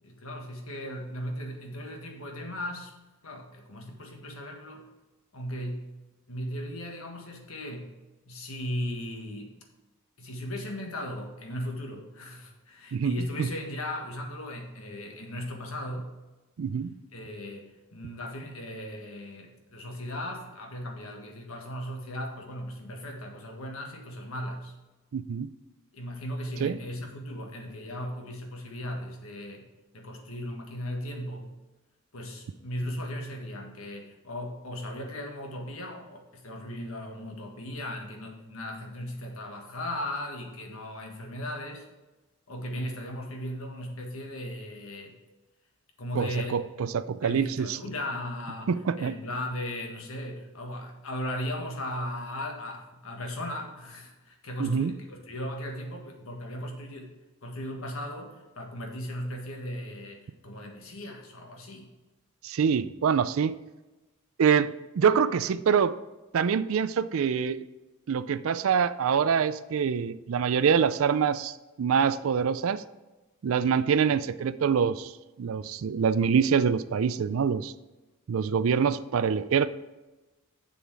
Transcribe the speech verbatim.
Y claro, si es que realmente en todo este tipo de temas, claro, eh, como es imposible saberlo, aunque mi teoría, digamos, es que si, si se hubiese inventado en el futuro y Ujú, estuviese ya usándolo en, eh, en nuestro pasado, ujú. eh, la, ci- eh, la sociedad habría cambiado. Es decir, ahora somos una sociedad, pues bueno, pues imperfecta, cosas buenas y cosas malas. Ujú. Imagino que si en Sí, ese futuro en el que ya hubiese posibilidades de, de construir una máquina del tiempo, pues mis dos opciones serían que o, o se habría creado una utopía, o estemos viviendo ahora una utopía en que no, la gente no necesita trabajar y que no hay enfermedades, o que bien estaríamos viviendo una especie de, como Posaco- de, de posapocalipsis. dictadura, en plan de, no sé, hablaríamos a, a, a la persona que, constru- que Ujú. construyó aquel tiempo porque había construido, construido el pasado para convertirse en una especie de, como de mesías o algo así. Sí, bueno, sí. Eh, yo creo que sí, pero también pienso que lo que pasa ahora es que la mayoría de las armas más poderosas las mantienen en secreto los, los- las milicias de los países, ¿no? Los, los gobiernos para elegir.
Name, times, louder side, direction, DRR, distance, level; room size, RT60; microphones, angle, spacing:
voice 1, 0.0-2.9 3.2-4.9 5.3-5.9 6.3-7.9 8.3-9.5 10.2-16.2 17.1-24.7 25.9-29.6 29.9-31.6 32.1-41.9 42.5-45.1 46.0-46.5 47.2-57.1 57.4-61.9, left 1 dB, 75° left, 2 dB, 1.7 m, -37 dB
voice 2, 12.9-13.5 16.6-16.9 25.1-25.5 26.6-26.8 46.2-46.6 46.9-47.8 48.7-49.1 54.6-54.9 62.4-63.5 64.4-66.0 66.3-67.7 68.1-72.8 73.4-75.1 75.4-77.7 78.3-79.7, right 6 dB, 70° right, 14 dB, 0.4 m, -25 dB
7.4 x 7.1 x 4.7 m, 1.1 s
head